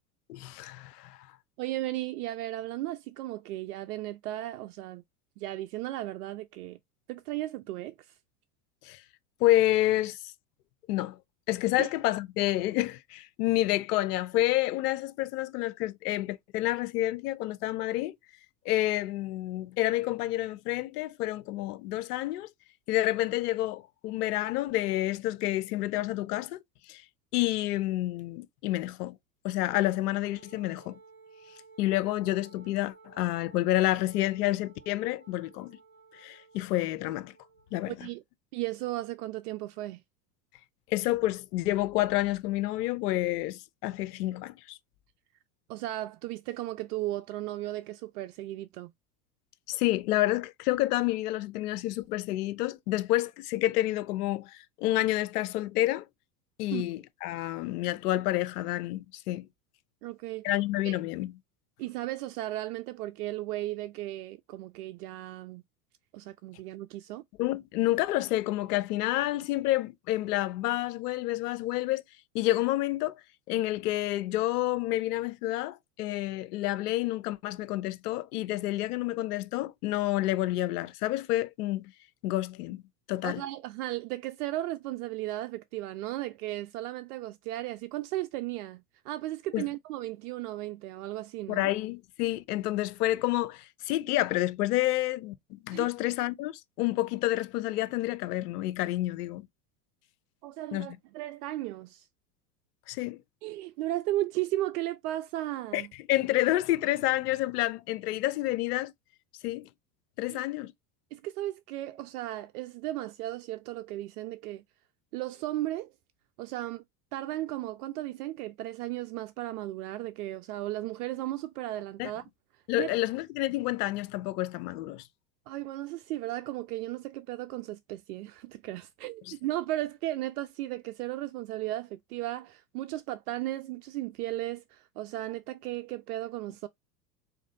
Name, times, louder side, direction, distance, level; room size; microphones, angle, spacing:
voice 1, 0.3-1.2 8.8-9.0 9.4-10.3 10.9-11.2 11.5-18.1 18.6-22.5 22.9-26.6 26.9-27.0 27.3-29.2 29.4-31.0 31.8-35.8 36.1-37.3 37.7-38.1 40.9-44.8 49.7-56.0 56.6-59.5 60.4-61.3 67.4-72.0 72.3-73.2 73.5-81.9 82.2-82.8 83.1-83.4 89.5-89.7 91.5-96.5 96.8-99.5 100.7-100.9 102.9-103.2 105.7-105.8 106.1-108.9 109.4-109.7 110.2-110.7 122.0-122.1 122.7-125.0, left 16 dB, 75° left, 0.7 m, -29 dB
voice 2, 1.6-5.0 5.4-6.8 7.1-8.1 11.8-11.9 37.9-38.2 38.5-40.0 45.7-48.9 56.7-56.9 60.0-60.5 60.8-61.0 61.8-65.6 66.1-67.2 83.2-91.7 95.7-95.9 100.4-102.1 103.4-105.9 110.3-110.4 111.1-114.6 115.1-115.9 116.4-116.8 117.1-122.2 122.8-122.9 125.5-136.7, right 16 dB, 70° right, 0.5 m, -35 dB
Wind instrument woodwind instrument, 29.7-37.8, right 4 dB, 25° right, 2.6 m, -56 dB
4.2 x 2.6 x 2.6 m
hypercardioid pair, 100°, 47 cm